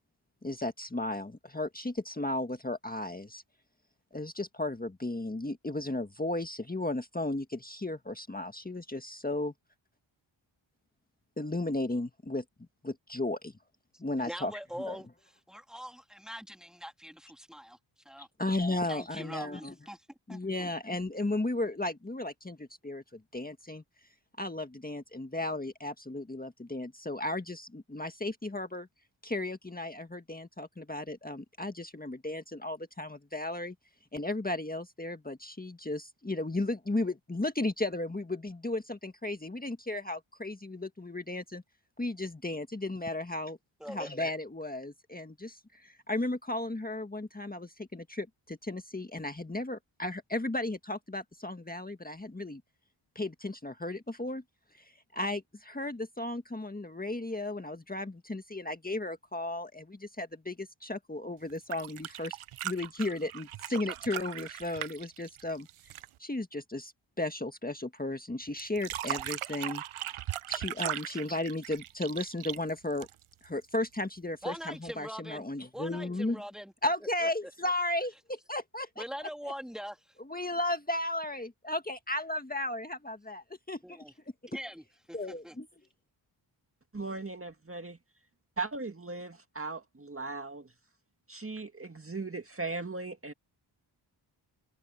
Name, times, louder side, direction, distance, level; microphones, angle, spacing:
voice 1, 0.4-3.4 4.1-9.5 11.4-12.4 12.8-13.5 14.0-14.5 14.8-15.0 18.2-19.7 20.3-23.8 24.4-28.9 29.2-33.8 34.1-41.6 42.0-43.6 43.9-52.6 53.2-54.4 54.7-62.4 62.6-65.7 66.2-66.9 67.2-70.0 70.5-73.1 73.4-76.4 76.8-79.3 80.3-83.8 85.1-85.6, left 2 dB, 20° left, 1.7 m, -35 dB
voice 2, 14.2-15.1 15.5-17.8 18.0-18.3 18.9-20.0 20.3-20.4 43.8-44.1 71.1-71.2 74.4-75.4 75.7-76.7 77.2-77.3 79.0-79.9 83.8-84.1 84.5-84.8 85.4-85.5, equal, ahead, 2.6 m, -42 dB
sound 1, 61.5-66.2 68.6-73.5 74.9-75.0, right 13 dB, 80° right, 0.7 m, -38 dB
voice 3, 86.9-88.0 88.6-90.7 91.3-93.3, right 3 dB, 25° right, 2.0 m, -38 dB
cardioid pair, 50°, 49 cm